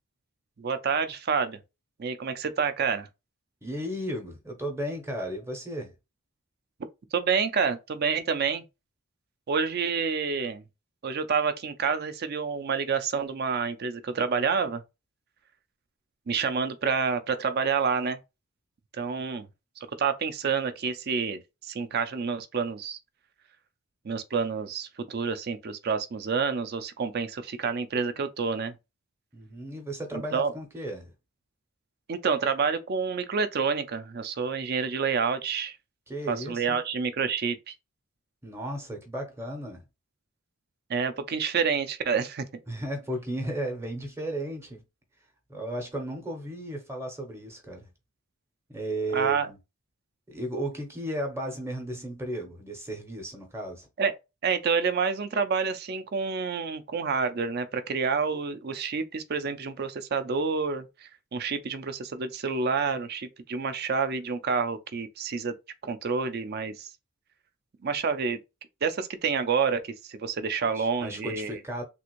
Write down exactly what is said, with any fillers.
Boa tarde, Fábio. E aí, como é que você tá, cara? E aí, Igor? Eu tô bem, cara. E você? Tô bem, cara. Tô bem também. Hoje, hoje eu tava aqui em casa, recebi uma ligação de uma empresa que eu trabalhava, me chamando pra para trabalhar lá, né? Então, só que eu tava pensando aqui se se encaixa nos meus planos, meus planos futuros assim para os próximos anos ou se compensa eu ficar na empresa que eu tô, né? Uhum. E você trabalhava com Então, o quê? Então, eu trabalho com microeletrônica. Eu sou engenheiro de layout, Que faço isso? layout de microchip. Nossa, que bacana. É um pouquinho diferente, cara. É pouquinho, é bem diferente. Eu acho que eu nunca ouvi falar sobre isso, cara. É, Ah, e o que que é a base mesmo desse emprego, desse serviço, no caso? é, é, então ele é mais um trabalho assim com, com hardware, né? Para criar o- os chips, por exemplo, de um processador, um chip de um processador de celular, um chip de uma chave de um carro que precisa de controle, mas uma chave dessas que tem agora, que se você deixar As longe, codificar.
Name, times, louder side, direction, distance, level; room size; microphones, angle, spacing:
voice 1, 0.6-1.6 2.0-3.1 7.1-8.6 9.5-10.6 11.0-14.8 16.3-18.2 19.0-19.5 20.0-23.0 24.0-28.7 30.1-30.5 32.1-35.8 36.3-37.7 40.9-42.5 49.1-49.5 54.0-54.1 54.4-65.5 65.8-66.9 67.8-68.4 68.8-69.8 70.1-71.6, right 5 dB, 45° right, 0.4 m, -28 dB
voice 2, 3.6-5.9 29.3-31.1 36.1-36.8 38.4-39.8 42.7-44.8 45.5-47.9 48.7-49.6 50.3-53.9 70.6-71.8, right 1 dB, 10° right, 0.7 m, -34 dB
3.5 x 2.5 x 3.0 m
head